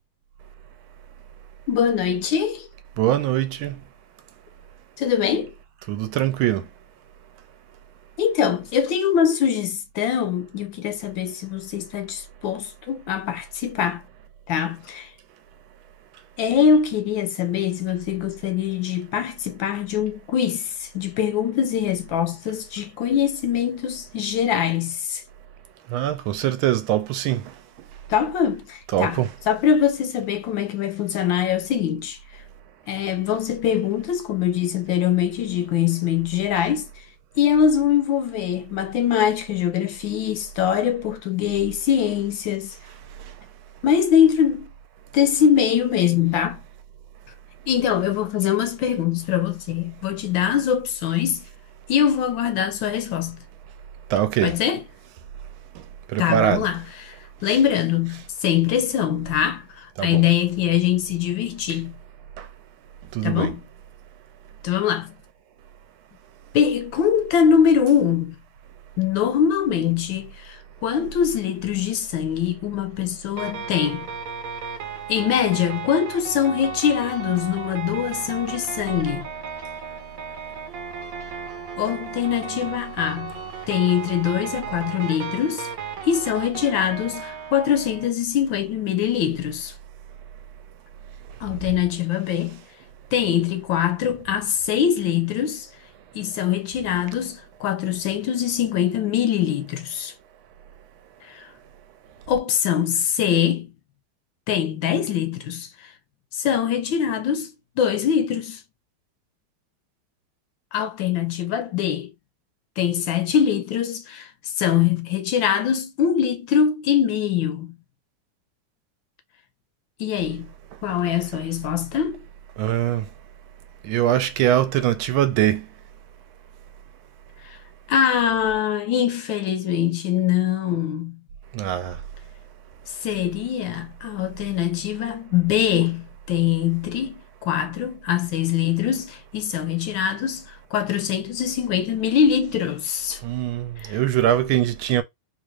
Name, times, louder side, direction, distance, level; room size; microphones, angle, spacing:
voice 1, 1.7-2.7 5.0-5.5 8.2-14.0 14.5-15.1 16.4-25.2 28.1-32.2 32.9-36.9 37.4-42.7 43.8-44.7 45.1-46.6 47.7-51.5 51.9-53.4 54.4-54.8 56.2-62.0 63.2-63.6 64.6-65.1 66.5-68.4 69.0-74.1 75.1-79.3 81.8-83.4 83.7-85.7 86.0-89.7 91.4-92.6 93.1-95.7 96.1-100.1 101.3-101.5 102.3-103.7 104.5-105.9 106.3-108.6 110.7-112.1 112.8-114.3 114.6-117.8 120.0-120.5 120.8-122.2 127.4-127.6 127.9-131.2 132.9-143.2 143.8-144.0, left 9 dB, 75° left, 1.3 m, -23 dB
voice 2, 3.0-3.8 5.9-6.7 25.9-27.5 28.9-29.3 54.1-54.6 56.1-56.7 57.5-57.6 60.0-60.2 62.4-62.5 63.1-63.5 121.1-121.2 122.6-123.1 123.8-125.7 131.5-132.0 143.2-145.0, right 12 dB, 80° right, 1.4 m, -22 dB
sound 1, 73.4-88.1, right 6 dB, 55° right, 0.9 m, -35 dB
3.8 x 2.5 x 3.1 m
omnidirectional pair, 2.3 m